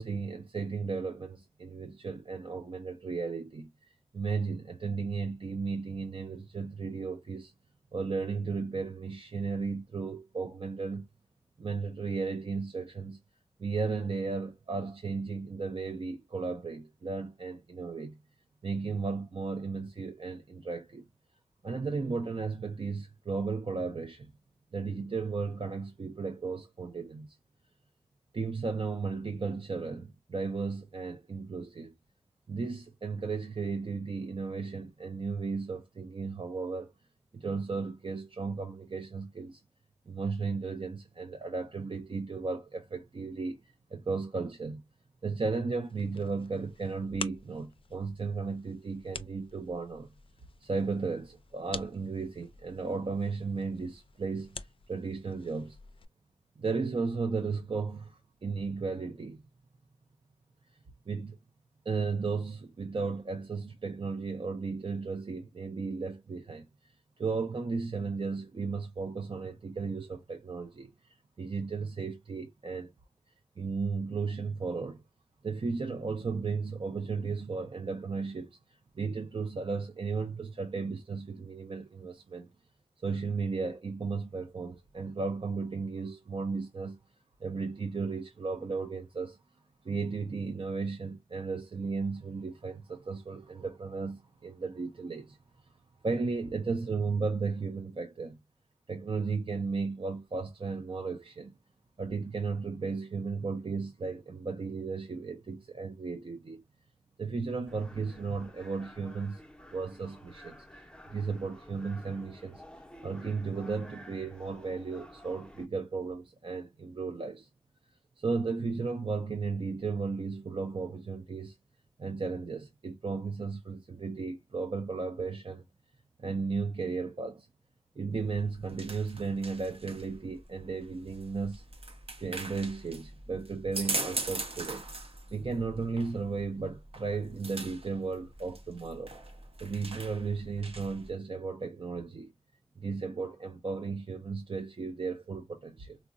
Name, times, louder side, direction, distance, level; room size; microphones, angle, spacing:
voice 1, 0.0-3.7 4.1-7.5 7.9-11.1 11.6-13.2 13.6-18.2 18.6-21.0 21.6-24.3 24.7-27.4 28.3-32.0 32.5-36.9 37.3-39.6 40.1-44.8 45.2-50.1 50.6-55.8 56.6-59.4 61.1-61.4 61.9-66.7 67.2-72.9 73.6-75.0 75.4-78.6 78.9-82.5 83.0-87.0 87.4-89.4 89.8-95.4 96.0-98.4 98.9-101.6 102.0-106.6 107.2-109.4 109.7-112.6 113.0-117.5 118.2-121.6 122.0-125.6 126.2-127.5 128.0-131.6 132.2-134.9 135.3-139.1 139.6-142.3 142.8-146.0, right 4 dB, 65° right, 0.4 m, -35 dB
sound 1, 45.9-56.1, left 4 dB, 65° left, 0.3 m, -48 dB
sound 2, 107.7-115.7, left 1 dB, 10° left, 0.5 m, -52 dB
sound 3, 128.1-141.1, right 2 dB, 85° right, 0.7 m, -41 dB
3.6 x 2.0 x 2.4 m
wide cardioid pair, 45°, 10 cm